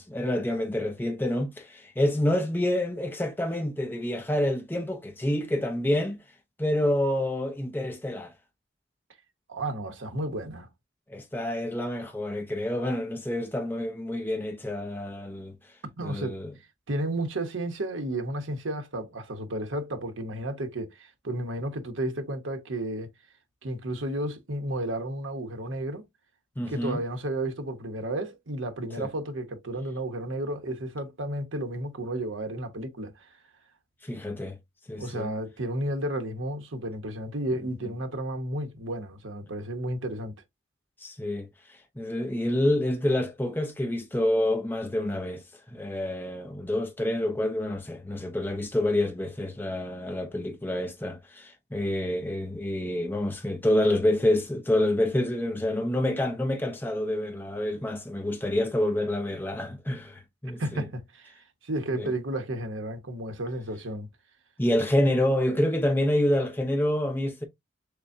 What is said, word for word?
es relativamente reciente, ¿no? Es, no es bien exactamente de viajar el tiempo, que sí, que también, pero interestelar. Ah, no, esa es muy buena. Esta es la mejor, eh, creo. Bueno, no sé, está muy, muy bien hecha. el- O sea, el- tiene mucha ciencia y es una ciencia hasta, hasta súper exacta, porque imagínate que, pues me imagino que tú te diste cuenta que, que incluso ellos i- modelaron un agujero negro que Ujú, todavía no se había visto por primera vez y la sí, primera foto que capturan de un agujero negro es exactamente lo mismo que uno llegó a ver en la película. fíjate, sí, O sí. sea, tiene un nivel de realismo súper impresionante y, y tiene una trama muy buena, o sea, me parece muy interesante. Sí, Eh, y él es de las pocas que he visto más de una vez, Eh, dos, tres o cuatro, no sé, no sé, pero la he visto varias veces la, la película esta. Eh, y vamos, que todas las veces, todas las veces, eh, o sea, no, no me can- no me he cansado de verla, es más, me gustaría hasta volverla a verla. Sí. Sí, es que hay Eh, películas que generan como esa sensación. Y el género, yo creo que también ayuda al género, a mí este.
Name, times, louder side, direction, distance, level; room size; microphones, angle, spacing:
voice 1, 0.0-6.2 6.6-8.3 11.1-15.7 16.0-16.5 26.6-27.0 29.0-29.1 34.0-34.6 34.9-35.3 41.0-45.4 45.7-60.8 61.9-62.1 64.6-67.4, left 1 dB, 10° left, 0.6 m, -28 dB
voice 2, 9.5-10.7 16.0-16.4 16.9-23.1 23.6-26.0 26.7-33.3 35.0-40.3 60.6-64.1, right 1 dB, 80° right, 1.0 m, -32 dB
6.7 x 2.2 x 2.6 m
head